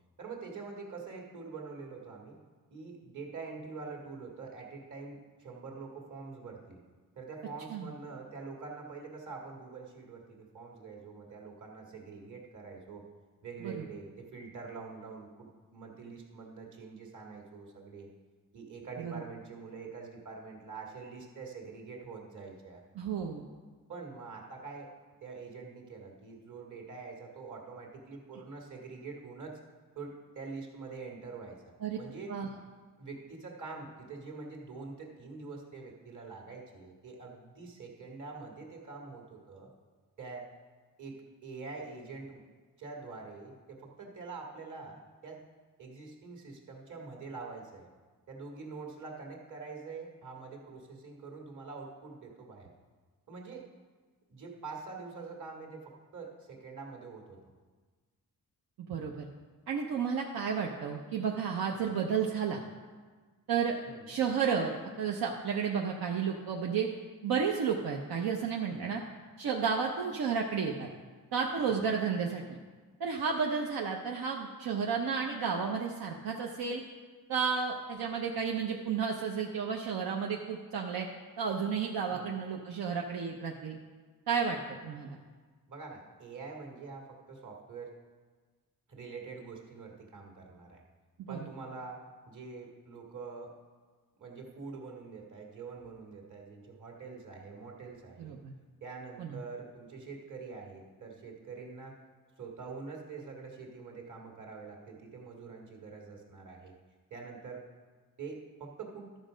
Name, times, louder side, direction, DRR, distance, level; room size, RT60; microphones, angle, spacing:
voice 1, 0.2-2.4 2.7-6.8 7.2-13.0 13.4-18.1 18.5-22.8 23.9-24.9 25.2-29.6 30.0-32.4 33.0-39.7 40.2-40.5 41.0-42.4 42.8-45.4 45.8-47.9 48.3-52.7 53.3-53.7 54.3-57.4 61.7-61.9 63.9-64.1 68.7-69.0 71.7-71.9 82.1-82.4 85.7-87.9 88.9-90.8 91.3-92.0 92.3-93.5 94.2-98.4 98.8-102.0 102.4-106.7 107.1-107.6 108.2-109.1, right 4 dB, 55° right, 0 dB, 2.0 m, -45 dB
voice 2, 23.0-23.4 31.8-32.0 32.3-32.5 58.9-59.3 59.7-62.6 63.5-63.7 64.1-64.7 65.0-66.9 67.2-69.0 69.4-70.9 71.3-72.6 73.0-76.8 77.3-81.1 81.4-83.8 84.3-85.2 91.3-91.5 98.2-98.5 99.2-99.4, right 6 dB, 85° right, 0 dB, 0.8 m, -32 dB
12.0 x 6.4 x 5.1 m, 1.4 s
wide cardioid pair, 110°, 35 cm